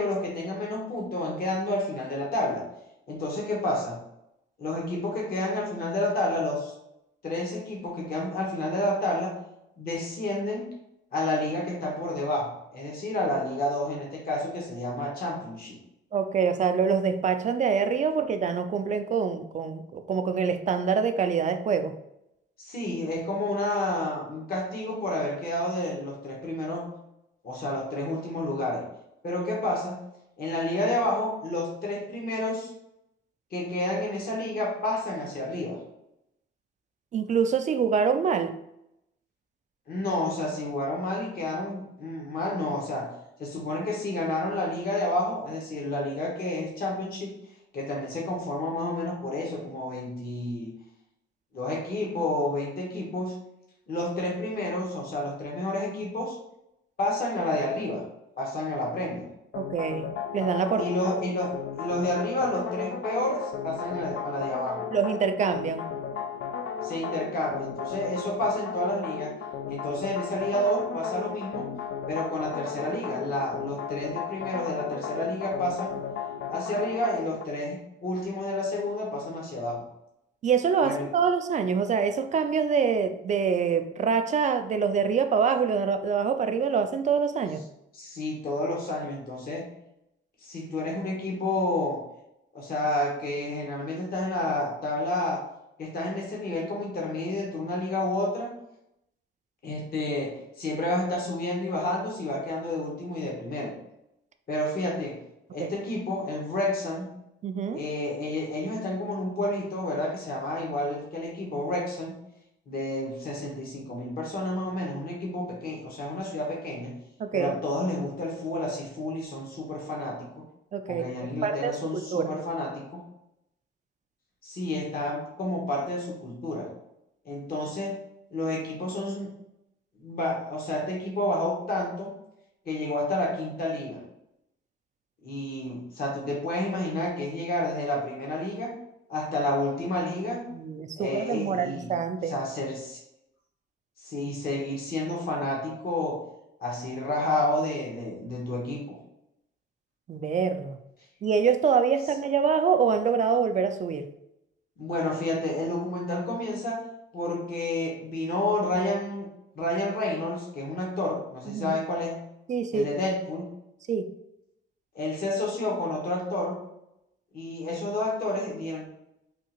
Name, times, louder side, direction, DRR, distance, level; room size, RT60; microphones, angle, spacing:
voice 1, 0.0-2.6 3.1-4.0 4.6-6.7 7.2-9.4 9.8-10.6 11.1-15.8 22.6-26.9 27.4-28.8 29.2-30.0 30.4-32.7 33.5-35.8 39.9-43.1 43.4-47.3 47.7-50.7 51.5-53.4 53.9-56.4 57.0-58.0 58.4-59.3 60.8-64.8 66.8-69.3 69.7-71.7 72.1-76.0 76.5-79.8 80.8-81.1 87.9-89.7 90.4-92.0 92.5-95.4 95.8-98.6 99.6-103.7 104.5-105.2 105.5-107.1 107.7-112.1 112.7-116.9 117.3-120.4 120.9-123.0 124.4-126.7 127.2-128.0 128.3-129.3 130.0-132.1 132.7-134.0 135.2-138.8 139.1-140.5 141.0-141.9 142.3-143.0 144.0-146.2 146.6-149.0 154.8-156.8 157.1-159.3 159.5-162.2 162.7-163.5 164.9-166.6 167.3-168.9, left 1 dB, 50° left, -1 dB, 1.0 m, -30 dB
voice 2, 16.1-21.9 37.1-38.5 59.6-60.9 64.9-65.9 80.4-87.6 105.6-105.7 107.4-107.8 117.2-117.5 120.7-122.3 140.5-142.4 150.1-150.8 151.2-154.1 161.5-161.8 162.5-162.9 163.9-164.1, right 6 dB, 40° right, 9 dB, 0.4 m, -25 dB
sound 1, 59.5-77.4, left 7 dB, 65° left, 0.4 m, -35 dB
3.6 x 2.4 x 2.9 m, 0.82 s
cardioid pair, 90°, 20 cm